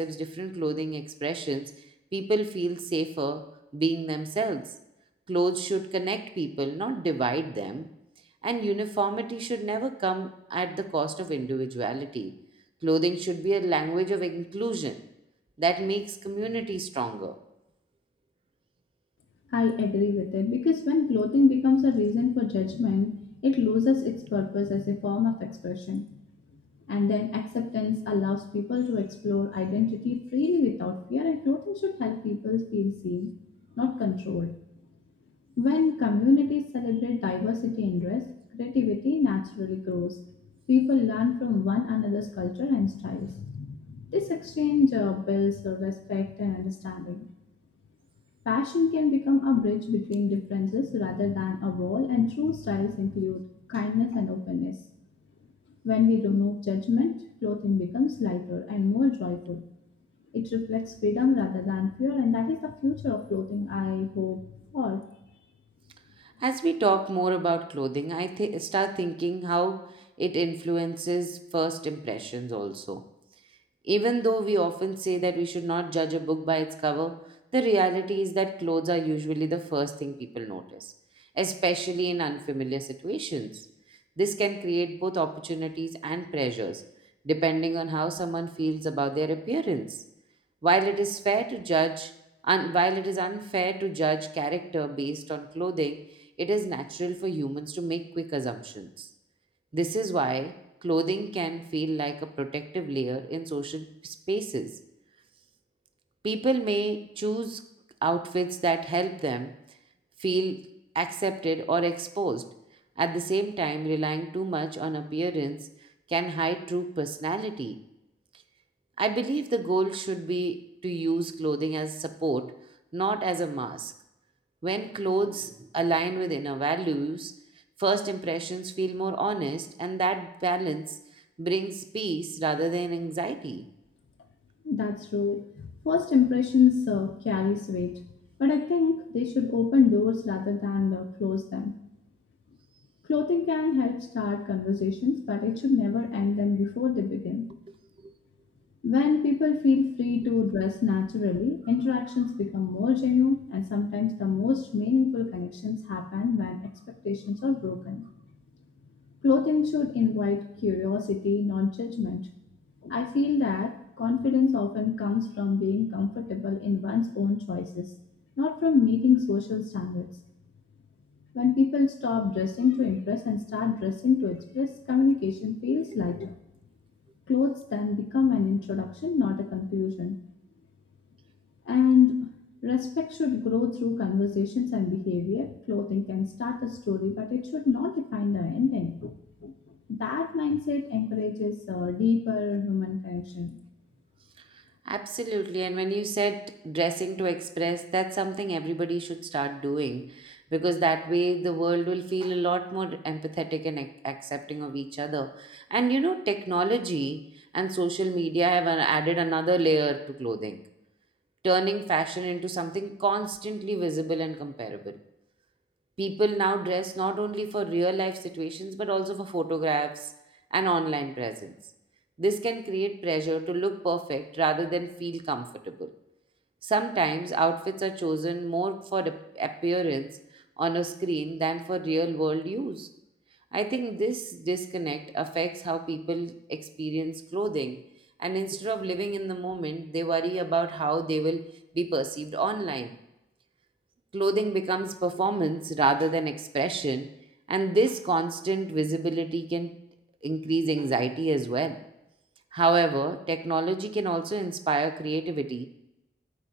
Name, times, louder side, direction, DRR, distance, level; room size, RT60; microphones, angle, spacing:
voice 1, 0.0-1.7 2.1-3.4 3.7-4.7 5.3-7.9 8.4-12.3 12.8-15.0 15.6-17.3 66.4-73.0 73.9-77.2 77.5-80.9 81.4-83.6 84.2-86.8 87.2-90.0 90.6-92.1 92.4-96.0 96.4-99.1 99.7-100.5 100.8-104.7 106.2-107.6 108.0-109.6 110.2-110.7 110.9-112.5 113.0-115.6 116.1-117.8 119.0-122.6 122.9-123.9 124.6-127.3 127.8-131.0 131.4-133.7 148.0-148.1 194.9-207.2 207.5-210.6 211.4-215.0 216.0-220.1 220.5-221.5 222.2-225.9 226.6-230.1 230.3-232.9 233.5-237.8 238.2-241.4 241.7-243.0 244.1-247.1 247.5-249.8 250.2-251.8 252.5-255.7, right 3 dB, 30° right, 10 dB, 0.4 m, -28 dB
voice 2, 19.5-26.1 26.9-33.3 33.8-34.6 35.6-40.2 40.7-47.3 48.5-53.4 53.7-54.7 55.8-59.7 60.3-64.4 64.7-65.0 134.6-138.0 138.4-141.7 143.1-147.5 148.8-158.0 159.2-162.3 162.8-167.9 168.4-170.1 171.3-176.3 177.3-180.2 181.7-182.3 182.6-189.2 189.4-189.5 189.9-193.6, left 5 dB, 85° left, 5 dB, 0.4 m, -26 dB
13.0 x 4.5 x 2.7 m, 0.89 s
head